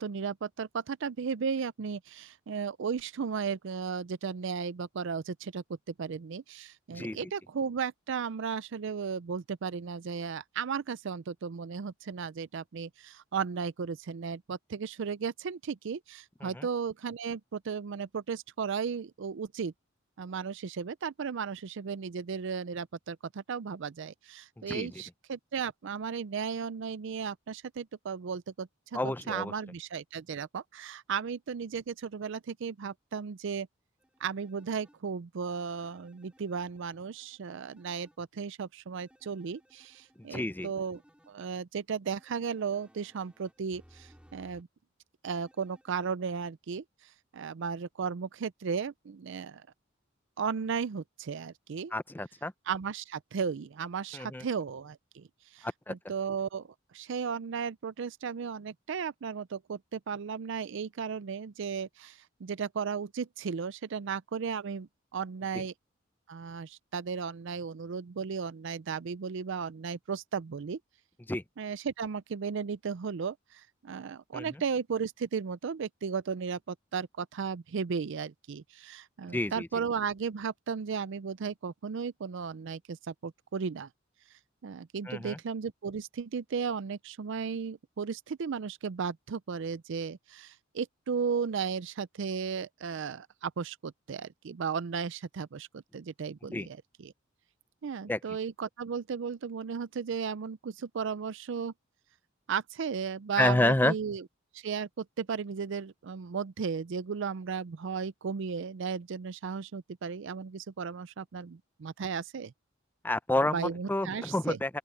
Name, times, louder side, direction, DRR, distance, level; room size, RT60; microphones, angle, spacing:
voice 1, 0.0-5.6 6.0-19.7 20.2-33.7 34.2-44.7 45.2-49.7 50.4-51.9 52.7-56.7 56.9-65.7 66.3-70.8 71.6-83.9 84.6-97.1 97.8-101.7 102.5-104.2 104.5-112.5 113.5-114.6, right 6 dB, 65° right, 0.5 m, -35 dB
voice 2, 6.9-7.3 16.4-16.7 24.6-24.9 28.9-29.5 40.2-40.7 51.9-52.5 54.1-54.5 55.6-55.9 65.5-65.6 71.3-71.4 74.3-74.5 79.3-79.7 85.1-85.4 96.5-96.7 98.1-98.2 103.4-103.9 113.0-114.8, left 1 dB, 10° left, 0.6 m, -30 dB
Reeses Puffs, 34.0-35.0 35.8-38.2 38.9-41.3 42.1-44.6 45.3-46.1, equal, 5° right, 4.5 m, -63 dB
open air
head